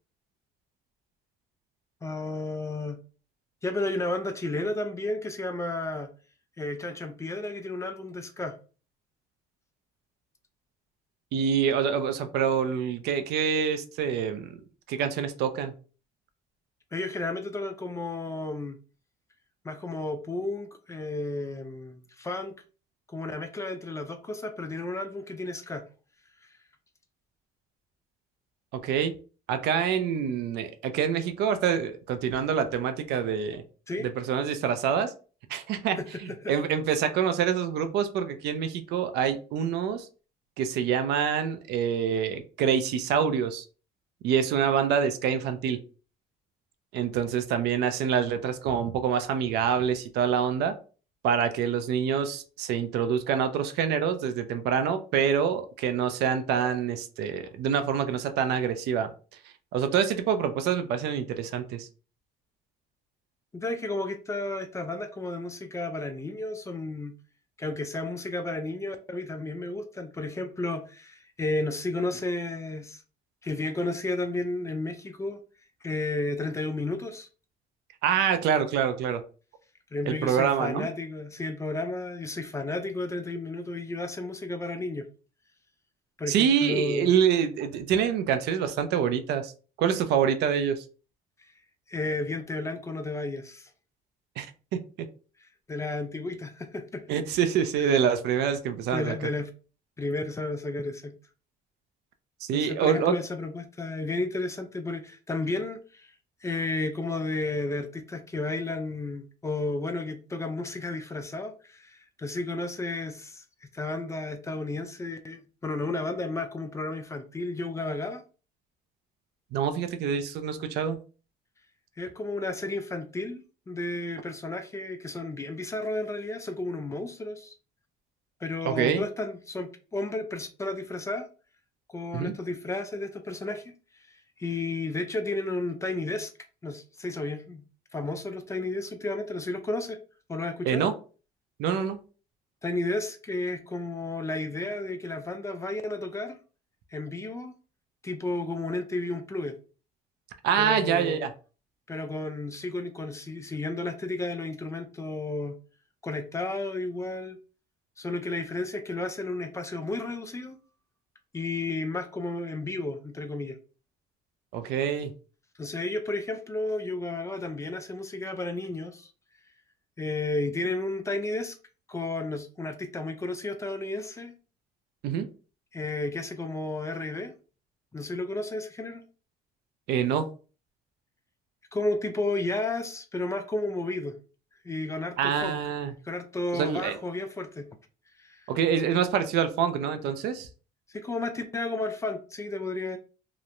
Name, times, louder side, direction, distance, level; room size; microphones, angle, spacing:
voice 1, 2.0-3.0 3.6-6.1 6.6-8.6 16.9-18.8 19.6-22.5 23.1-25.8 33.9-34.1 36.0-36.5 63.5-67.2 67.6-73.0 73.4-75.4 75.8-77.3 79.9-85.1 86.2-87.1 91.9-93.7 95.7-97.1 97.8-98.0 98.9-99.5 100.0-101.2 102.5-106.1 106.4-118.2 122.0-127.6 128.4-131.3 131.9-133.6 134.1-136.3 136.6-137.7 137.9-140.0 140.3-140.9 142.6-146.4 146.9-147.5 148.0-149.6 150.6-151.2 151.9-155.6 156.0-157.4 158.0-160.6 161.3-163.6 165.6-169.1 170.0-171.6 171.9-174.3 175.7-177.3 177.9-179.0 181.7-184.2 184.6-185.6 186.0-187.7 188.2-188.4 190.9-193.0, left 2 dB, 15° left, 0.3 m, -32 dB
voice 2, 11.3-14.5 14.9-15.7 28.7-29.1 29.5-33.6 34.0-35.1 35.5-40.1 40.6-43.6 44.2-45.8 46.9-50.7 51.2-59.1 59.7-61.9 78.0-79.2 80.1-80.9 86.3-89.5 89.8-90.8 94.4-94.5 97.1-99.1 102.4-103.1 119.5-121.0 128.6-129.0 132.1-132.3 140.7-140.9 141.6-142.0 150.4-151.3 164.5-165.1 175.0-175.3 179.9-180.3 185.2-185.9 186.5-187.0 188.5-190.5, right 8 dB, 75° right, 0.4 m, -26 dB
2.9 x 2.1 x 2.4 m
cardioid pair, 110°, 17 cm